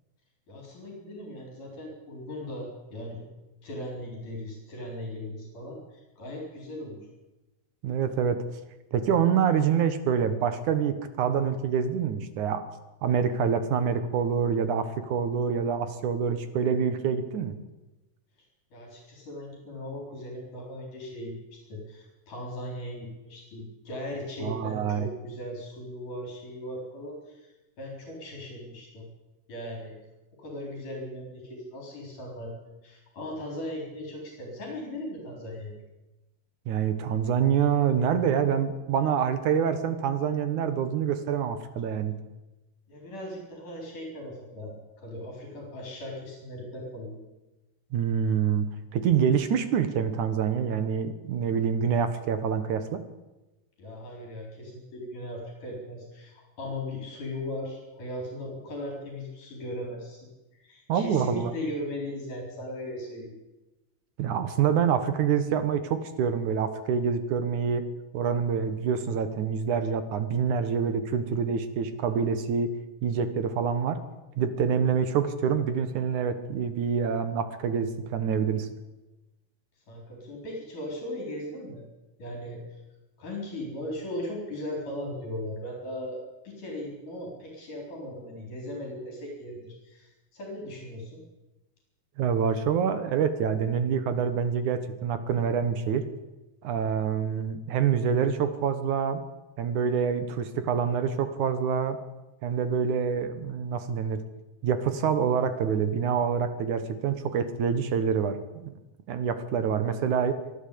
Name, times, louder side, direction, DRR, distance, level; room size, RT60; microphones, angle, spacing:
voice 1, 0.5-3.2 3.6-7.0 18.7-21.4 21.7-29.1 29.5-29.9 30.4-32.5 32.8-35.7 42.9-47.2 53.8-60.2 60.5-63.4 79.9-81.9 82.2-82.8 83.2-91.2, left 1 dB, 65° left, 0 dB, 5.7 m, -38 dB
voice 2, 7.8-8.4 8.9-12.6 13.0-17.6 24.4-25.1 36.7-42.2 47.9-48.7 48.9-53.0 60.9-61.5 64.2-67.8 68.1-72.7 73.0-74.0 74.4-78.7 92.2-96.0 96.6-99.2 99.6-102.0 102.4-104.2 104.6-108.7 109.1-110.4, right 7 dB, 65° right, 11 dB, 2.6 m, -26 dB
23.5 x 13.0 x 8.6 m, 1.1 s
omnidirectional pair, 3.9 m